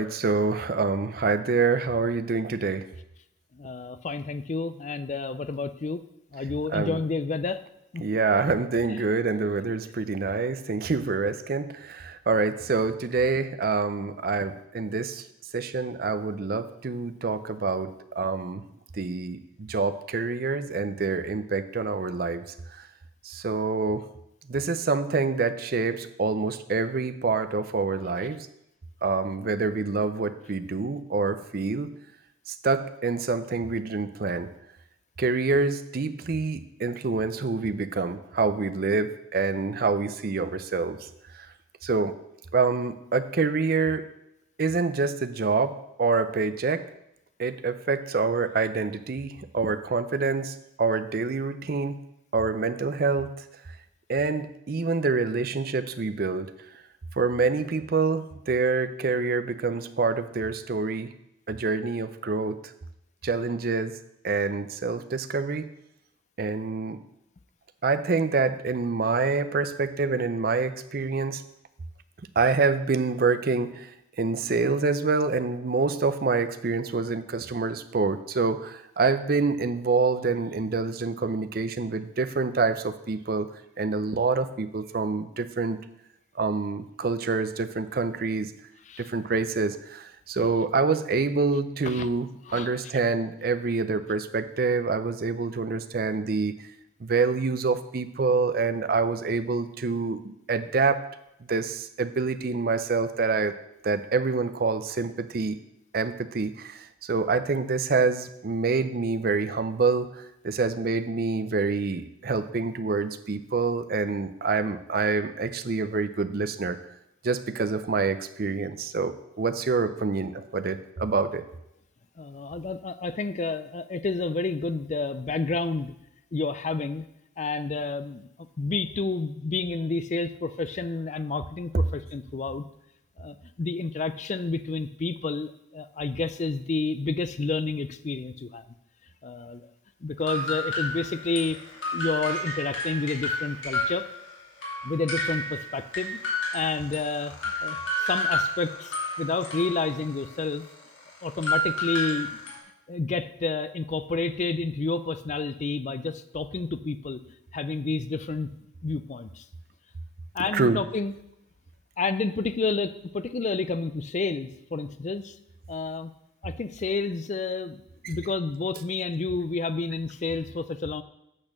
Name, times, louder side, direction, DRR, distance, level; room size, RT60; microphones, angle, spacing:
voice 1, 0.0-2.9 6.7-7.0 8.0-15.2 15.5-18.6 18.9-22.4 22.7-22.8 23.2-24.1 24.5-28.5 29.0-31.9 32.5-34.5 35.2-41.1 41.3-41.5 41.8-42.1 42.5-44.0 44.6-46.8 47.4-52.0 52.3-53.3 54.1-56.5 57.2-61.1 61.5-62.6 63.2-63.9 64.2-65.7 66.4-67.0 67.8-71.4 72.4-73.9 74.2-83.5 83.8-85.8 86.4-88.5 89.0-96.6 97.0-101.0 101.5-103.5 103.8-105.6 105.9-116.8 117.2-121.4 160.5-160.8 168.0-168.1, right 4 dB, 45° right, 11 dB, 0.5 m, -26 dB
voice 2, 3.5-6.0 6.3-7.6 7.9-8.0 88.9-89.1 91.9-92.1 92.5-92.7 122.2-125.9 126.3-127.0 127.4-128.3 128.6-132.6 133.2-138.6 139.2-139.7 140.0-141.6 141.9-144.1 144.8-146.2 146.5-147.3 147.6-150.6 151.2-152.4 152.9-157.2 157.5-158.5 158.8-159.4 160.3-161.1 162.0-165.4 165.7-166.1 166.4-167.8 168.1-171.0, left 3 dB, 35° left, 13 dB, 0.4 m, -30 dB
sound 1, 140.2-144.4 144.6-152.6, left 1 dB, 75° left, 2.4 m, -30 dB
8.7 x 4.3 x 6.5 m, 0.83 s
head